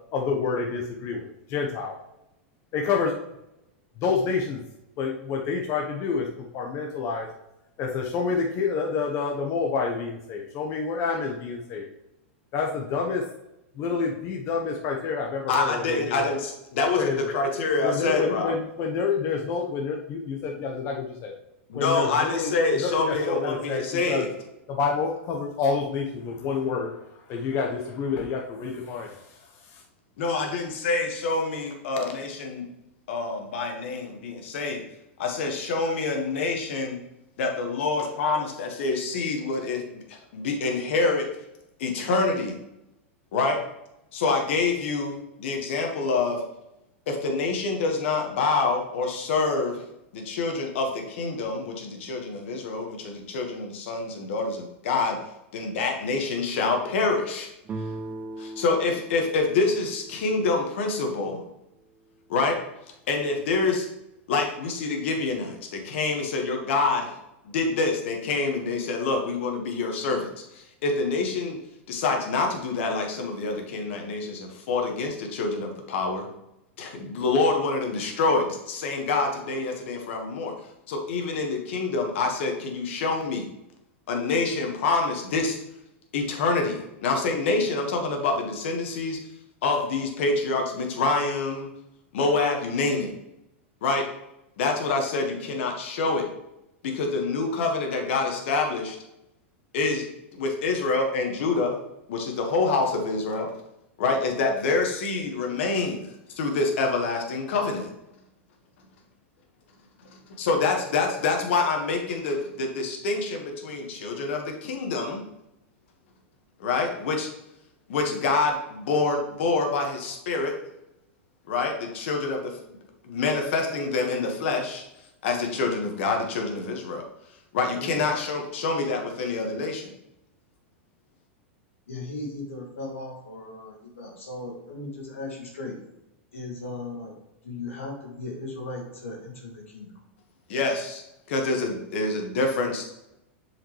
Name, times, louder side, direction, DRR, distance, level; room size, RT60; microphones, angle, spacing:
voice 1, 0.1-2.0 2.7-3.2 4.0-4.6 5.0-7.3 7.8-11.9 12.5-13.2 13.8-16.4 16.9-17.3 17.8-21.3 21.7-24.2 24.7-27.0 27.3-29.8, left 5 dB, 45° left, 0 dB, 1.0 m, -28 dB
voice 2, 15.5-18.5 21.7-24.3 30.2-32.6 33.1-34.8 35.2-37.0 37.4-41.3 41.8-42.6 43.3-43.6 44.1-46.4 47.1-49.8 50.1-55.2 55.5-57.5 58.4-61.4 62.3-62.6 63.1-63.9 64.3-67.1 67.4-70.3 70.5-71.6 71.9-76.2 76.8-80.5 80.9-83.5 84.1-85.6 86.1-89.2 89.6-91.7 92.1-93.1 93.8-94.0 94.6-96.2 96.8-98.9 99.7-100.0 100.3-101.8 102.1-103.5 104.0-106.1 106.4-107.9 110.4-115.2 116.6-117.3 117.9-120.5 121.5-122.8 123.0-124.8 125.2-127.0 127.5-129.9 140.5-141.0 141.3-142.9, left 3 dB, 70° left, 3 dB, 1.6 m, -26 dB
sound 1, 57.6-61.3, right 2 dB, 25° right, 0.6 m, -39 dB
voice 3, 131.9-135.7 136.3-137.1 137.4-139.9, left 2 dB, 90° left, 0 dB, 2.0 m, -37 dB
7.3 x 5.0 x 3.2 m, 0.87 s
hypercardioid pair, 110°, 7 cm